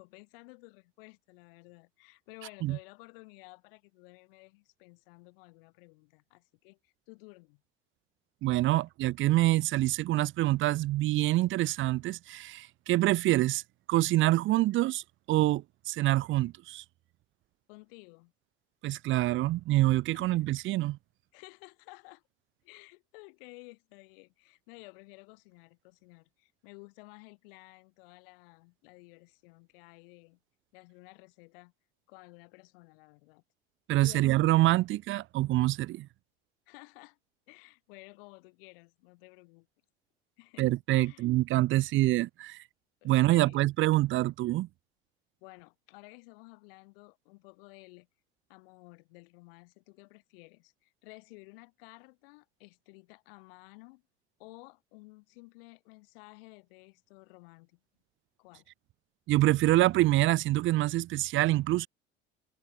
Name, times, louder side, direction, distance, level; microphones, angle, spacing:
voice 1, 0.0-7.6 8.7-8.8 17.7-18.3 20.1-20.6 21.3-22.2 22.6-30.4 30.7-31.7 32.1-33.4 34.0-34.3 36.7-37.2 37.5-39.7 40.4-41.3 43.0-43.7 45.4-48.1 48.5-54.0 54.4-57.8 58.4-58.7, left 28 dB, 65° left, 3.3 m, -54 dB
voice 2, 8.4-13.6 13.9-15.0 15.3-16.8 18.8-21.0 33.9-36.1 40.6-42.6 43.0-44.7 59.3-61.9, right 17 dB, 40° right, 0.6 m, -26 dB
figure-of-eight pair, 70°, 31 cm